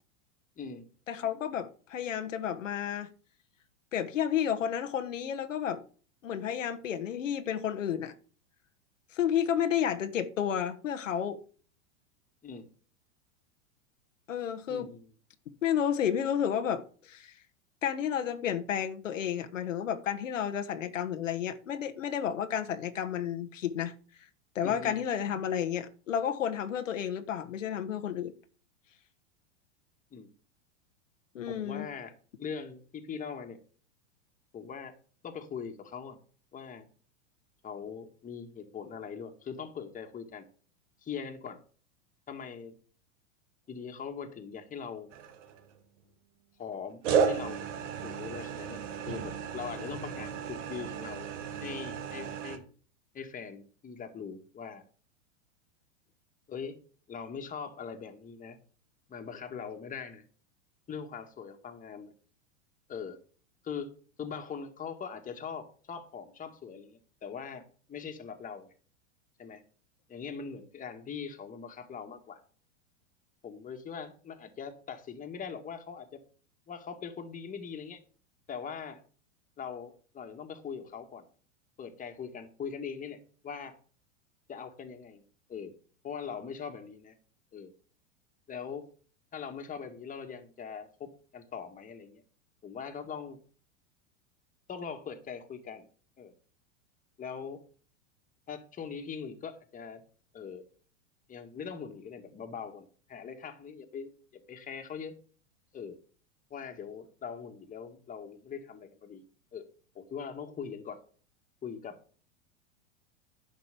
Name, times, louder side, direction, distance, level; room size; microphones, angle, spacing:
voice 1, 0.6-0.9 12.4-12.7 14.7-15.1 24.6-25.0 30.1-30.3 31.5-33.6 34.5-35.0 35.2-36.2 36.5-36.9 37.6-40.5 41.0-41.6 42.3-42.8 43.7-45.1 46.6-47.7 48.0-51.3 51.6-52.6 53.1-54.8 56.5-56.8 57.1-58.6 59.1-60.2 60.9-62.1 62.9-63.2 63.6-63.9 64.2-68.7 69.4-69.6 70.1-72.4 73.4-76.2 76.7-78.0 78.5-79.0 79.6-81.3 81.8-83.8 84.5-85.2 85.5-85.7 86.0-87.1 87.5-87.7 88.5-88.9 89.3-92.2 92.6-93.4 94.7-95.9 96.2-96.3 97.2-97.6 98.5-100.0 100.3-100.6 101.3-105.2 105.7-106.0 106.5-109.2 109.5-109.7 110.0-111.0 111.6-112.0, left 6 dB, 20° left, 1.9 m, -41 dB
voice 2, 1.1-3.1 3.9-5.8 6.2-8.1 9.1-11.4 14.3-14.9 15.6-17.3 17.8-23.9 24.5-28.3 31.3-31.9, left 9 dB, 90° left, 1.2 m, -31 dB
sound 1, 45.1-45.8 47.0-52.6, right 7 dB, 75° right, 2.0 m, -33 dB
11.0 x 5.3 x 6.8 m
hypercardioid pair, 115°, 37 cm